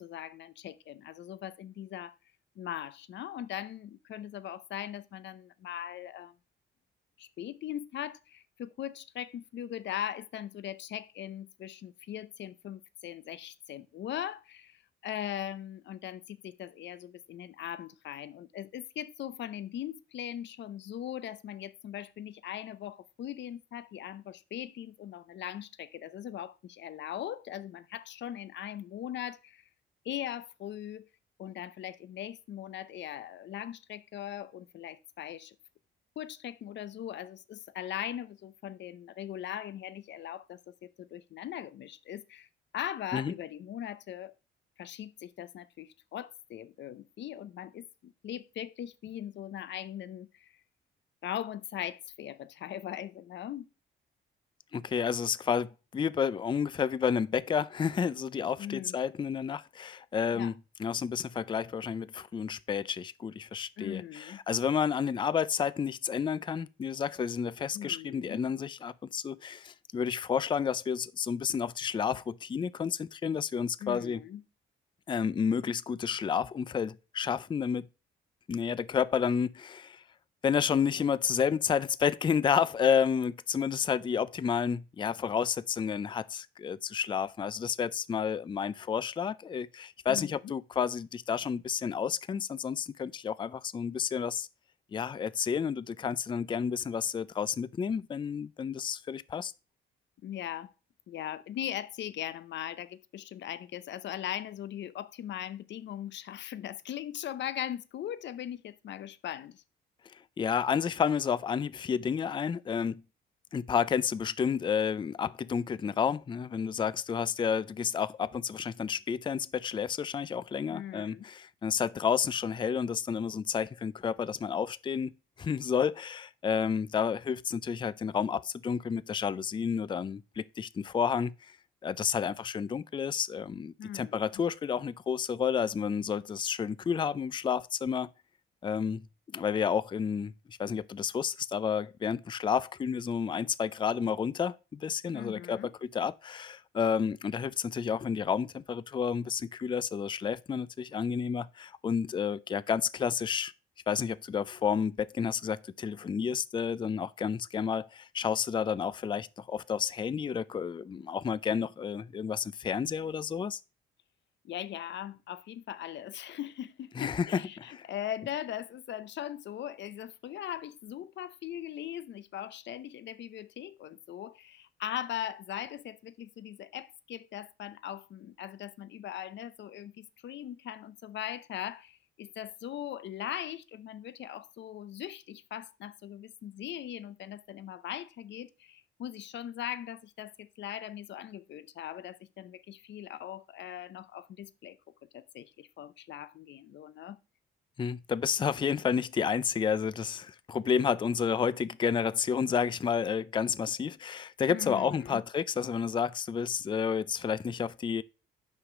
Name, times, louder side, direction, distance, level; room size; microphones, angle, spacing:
voice 1, 0.0-2.2 2.6-6.4 7.2-29.6 30.0-31.1 31.4-35.6 36.2-42.5 42.7-44.3 44.8-50.5 51.2-53.7 58.6-59.0 60.3-60.5 63.8-64.4 67.7-68.4 73.8-74.4 90.1-90.5 100.2-100.7 101.1-109.6 120.7-121.3 133.8-134.4 145.1-145.7 164.4-194.8 195.1-197.2 204.5-205.2, left 11 dB, 65° left, 0.6 m, -40 dB
voice 2, 54.7-60.5 60.8-74.2 75.1-77.9 78.5-80.0 80.4-94.5 94.9-99.5 110.1-113.0 113.5-125.1 125.4-131.6 131.8-138.1 138.6-139.1 139.3-153.5 153.9-163.6 167.0-167.9 197.8-208.0, left 7 dB, 25° left, 0.4 m, -30 dB
5.7 x 5.7 x 6.1 m
cardioid pair, 90°, 20 cm